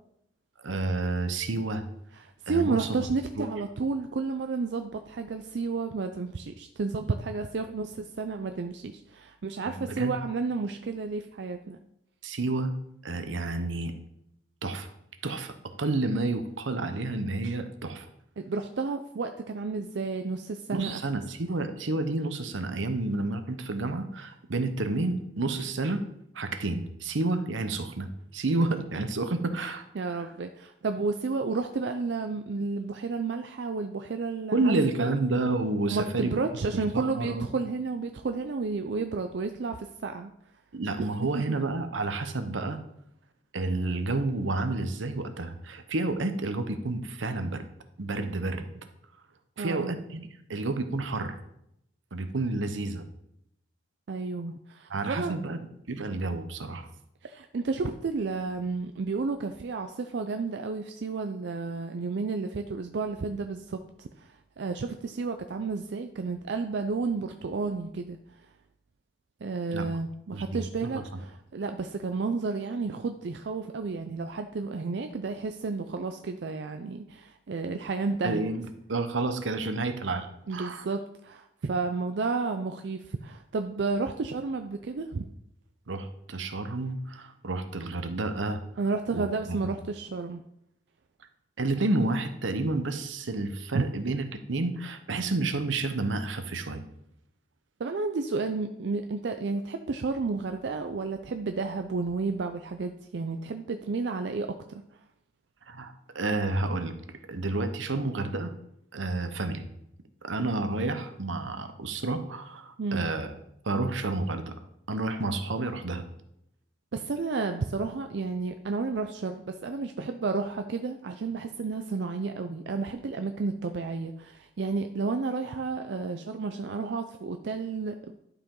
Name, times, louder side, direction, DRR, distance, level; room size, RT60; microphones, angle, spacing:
voice 1, 0.6-1.8 2.5-3.1 3.4-3.5 9.7-10.1 12.2-12.8 13.0-13.9 14.6-14.9 15.2-18.1 20.7-26.0 26.3-29.8 34.5-36.4 36.7-37.5 40.7-42.8 43.5-47.7 48.0-48.6 49.6-51.4 52.1-53.1 54.9-55.6 55.9-56.9 69.7-69.9 70.3-71.0 78.2-80.8 85.9-88.6 89.1-89.6 91.6-94.2 94.5-96.8 105.7-106.9 107.3-108.5 108.9-109.7 110.2-113.3 113.6-114.5 114.9-116.1, right 2 dB, 85° right, 8 dB, 0.8 m, -30 dB
voice 2, 2.2-11.8 18.4-21.0 30.0-35.1 35.9-40.3 41.5-41.6 49.6-49.9 54.1-55.3 57.2-68.4 69.4-78.4 80.5-85.3 88.8-90.4 93.7-93.8 97.8-104.8 112.8-113.1 116.9-128.1, right 4 dB, 65° right, 6 dB, 0.4 m, -31 dB
11.5 x 4.9 x 3.8 m, 0.77 s
head